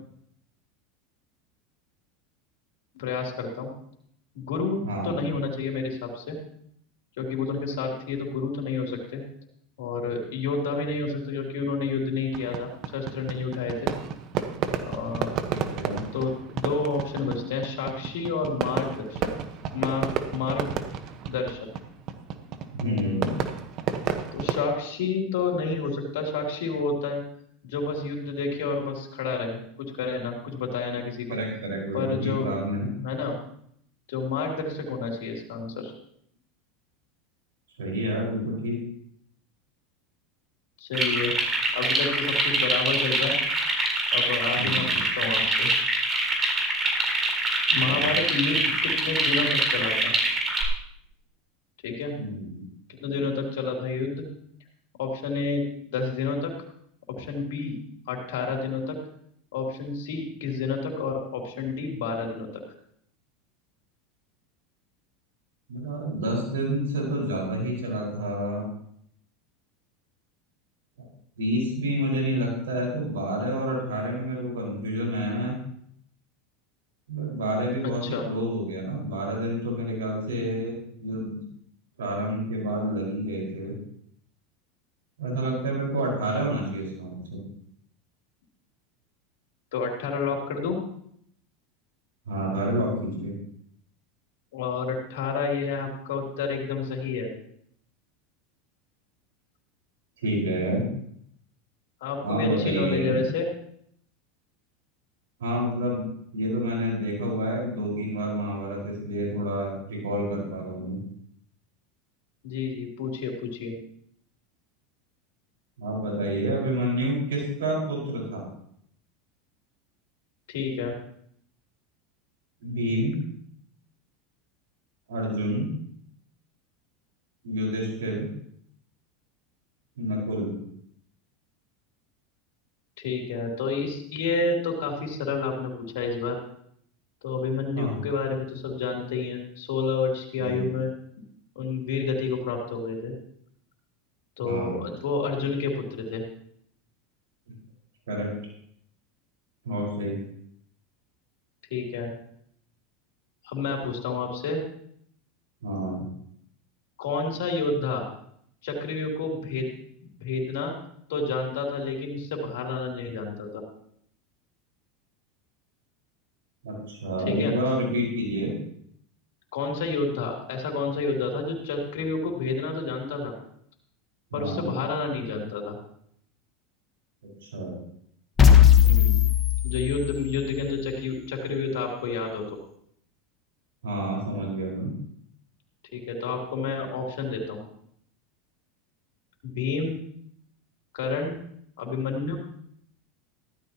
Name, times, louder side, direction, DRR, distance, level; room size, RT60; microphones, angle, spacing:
voice 1, 2.9-3.7 4.3-6.4 7.2-9.2 9.8-13.9 14.9-15.4 16.1-19.3 19.7-20.7 21.3-21.6 22.8-23.3 24.3-27.2 27.6-29.6 30.0-31.4 31.9-32.5 33.0-33.3 34.1-35.9 40.8-41.3 41.7-43.4 44.1-45.7 47.7-50.1 51.8-52.1 52.9-54.2 55.0-56.5 57.1-57.8 58.1-59.0 59.5-62.5 78.0-78.3 80.3-80.7 89.7-90.8 94.5-97.3 102.0-103.5 112.4-113.7 120.5-120.9 133.0-136.4 137.2-140.9 141.5-143.1 144.4-146.2 151.7-152.1 153.4-154.6 157.0-158.0 158.6-159.7 160.2-160.7 161.1-163.6 167.3-167.5 169.5-173.3 174.3-175.8 178.8-179.2 179.6-182.4 185.9-187.6 189.4-190.0 190.9-191.4 191.8-192.4, left 4 dB, 80° left, 1 dB, 3.4 m, -29 dB
voice 2, 4.8-5.2 15.5-16.0 22.7-23.3 31.3-32.9 37.8-38.8 44.6-45.0 47.7-48.1 52.2-52.6 65.7-68.7 71.0-71.1 71.4-75.5 77.1-80.7 81.0-81.4 82.0-83.7 85.2-87.4 92.2-93.3 100.2-100.9 102.2-103.2 105.4-106.0 106.3-111.0 115.8-118.4 122.6-123.2 125.1-125.7 127.4-128.3 129.9-130.5 137.7-138.0 140.4-140.7 144.4-144.8 148.1-148.3 149.6-150.2 155.6-156.0 166.6-168.5 174.3-174.7 177.4-177.8 183.8-184.9, equal, 90° right, -2 dB, 5.1 m, -29 dB
Fireworks, 12.3-24.6, right 7 dB, 50° right, 1.2 m, -32 dB
sound 1, 40.9-50.6, right 2 dB, 25° right, 4.2 m, -24 dB
sound 2, 178.4-180.4, left 9 dB, 25° left, 1.6 m, -17 dB
16.0 x 13.5 x 3.0 m, 0.68 s
hypercardioid pair, 100°, 0 cm